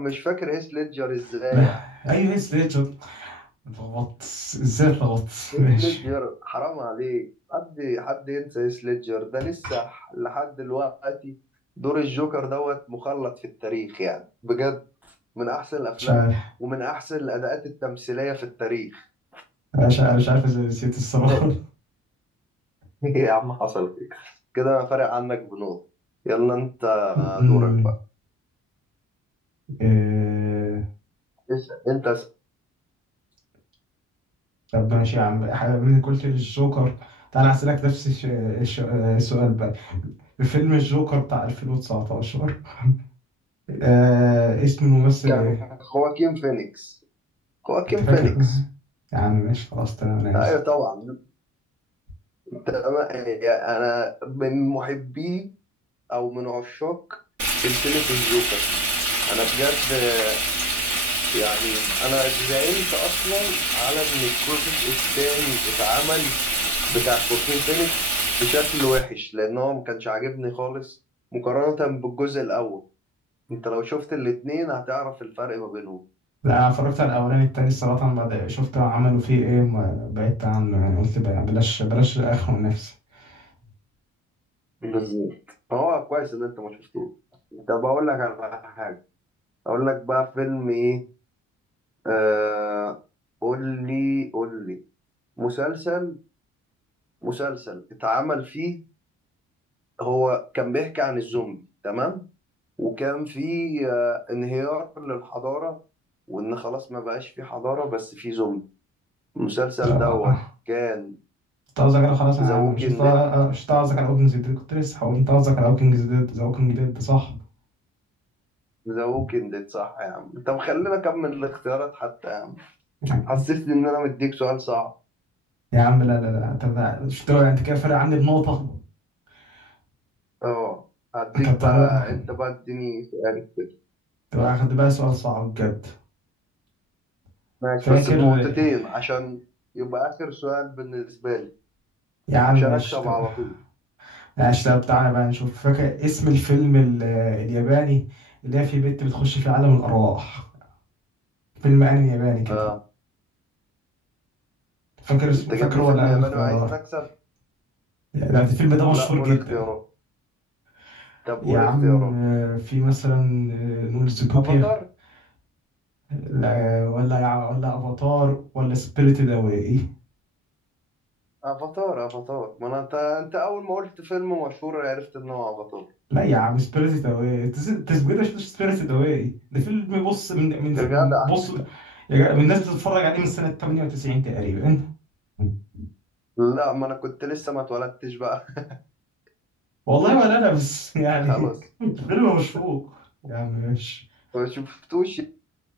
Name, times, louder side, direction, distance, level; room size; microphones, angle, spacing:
voice 1, 0.0-1.8 5.5-7.2 7.5-11.3 11.8-13.3 13.6-14.8 15.4-16.2 16.6-19.0 19.3-19.4 21.3-21.4 23.0-25.8 26.2-27.7 31.5-32.3 45.3-45.5 45.8-47.0 47.6-48.6 50.3-51.2 52.5-55.5 56.1-57.0 57.6-58.8 59.3-60.4 61.3-66.3 66.9-71.0 71.3-72.8 73.5-76.0 84.8-85.3 85.7-87.1 87.5-89.0 89.7-91.0 92.0-92.9 93.4-94.8 95.4-96.2 97.2-98.8 100.0-101.6 101.8-102.2 102.8-105.8 106.3-108.6 109.4-110.3 110.7-111.2 112.4-113.1 118.9-122.7 123.3-124.9 130.4-130.8 131.1-133.7 137.6-139.4 139.7-141.5 142.5-143.5 152.5-152.8 155.3-157.0 158.9-159.8 161.2-162.1 164.3-164.8 171.4-175.8 180.8-181.3 186.4-188.6 190.1-190.2 191.3-191.5 194.3-195.2, left 1 dB, 5° right, 0.6 m, -26 dB
voice 2, 1.5-3.4 3.8-6.0 9.7-9.8 16.0-16.4 19.7-21.5 27.1-27.9 29.8-30.8 34.7-40.0 40.4-42.9 43.7-45.5 48.1-48.6 49.1-50.4 76.4-82.9 83.2-83.4 109.8-110.4 111.8-117.3 123.0-123.4 125.7-128.8 131.4-132.2 134.3-135.9 137.8-138.6 142.3-143.4 144.0-150.4 151.6-152.5 155.0-156.7 158.1-159.6 160.8-161.1 161.4-164.6 166.1-169.8 176.1-184.8 185.4-185.5 189.9-191.4 191.8-192.8 193.2-194.0, equal, 75° right, 1.6 m, -20 dB
Frying (food), 57.4-69.0, right 2 dB, 50° right, 1.5 m, -24 dB
2.8 x 2.1 x 2.6 m
cardioid pair, 90°, 30 cm